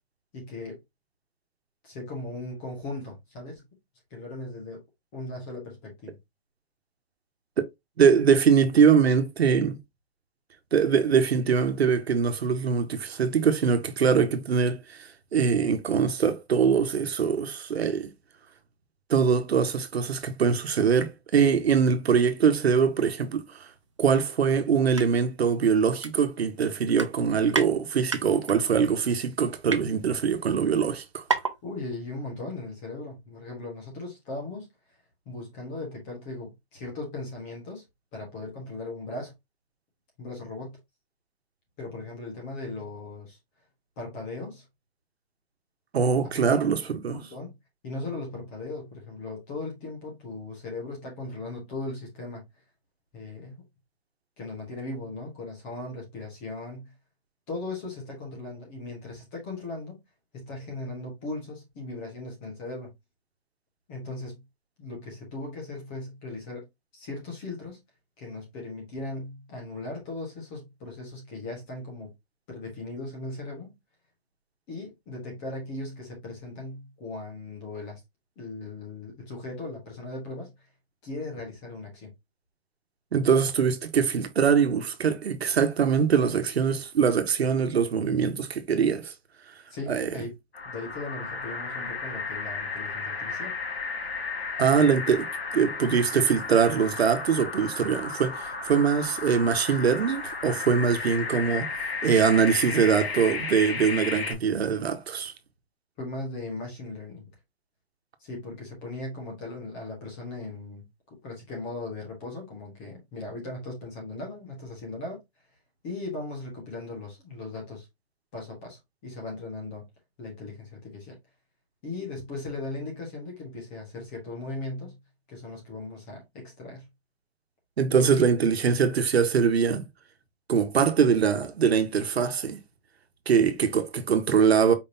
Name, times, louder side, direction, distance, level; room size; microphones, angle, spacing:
voice 1, 0.3-0.8 1.8-3.6 4.1-4.8 5.1-6.2 31.6-34.7 35.2-37.8 38.1-39.3 40.2-40.8 41.8-43.4 44.0-44.6 46.5-46.6 47.1-47.5 47.8-52.4 53.1-53.6 54.4-56.9 57.5-60.0 60.3-62.9 63.9-64.4 64.8-66.7 66.9-67.8 68.2-72.1 72.5-73.7 74.7-78.0 78.4-80.5 81.0-82.1 89.7-90.3 90.6-93.5 94.7-94.9 106.0-107.3 108.2-110.8 111.2-115.2 115.8-117.9 118.3-119.8 120.2-121.2 121.8-125.0 125.3-126.9, left 2 dB, 15° left, 1.2 m, -38 dB
voice 2, 8.0-9.8 10.7-18.1 19.1-23.6 24.0-31.2 45.9-47.2 83.1-89.1 89.9-90.1 94.6-95.3 95.5-101.7 102.0-105.3 127.8-129.9 130.5-132.6 133.3-134.7, right 6 dB, 80° right, 1.2 m, -23 dB
sound 1, 24.8-25.1 25.4-25.5 26.0-26.6 26.9-27.7 28.1-28.6 29.2-29.8 30.5-30.6 30.9-31.0 31.3-31.6 31.9-32.0, right 3 dB, 30° right, 0.4 m, -30 dB
sound 2, 90.5-104.3, left 4 dB, 75° left, 2.5 m, -34 dB
5.0 x 3.7 x 2.7 m
hypercardioid pair, 180°, 31 cm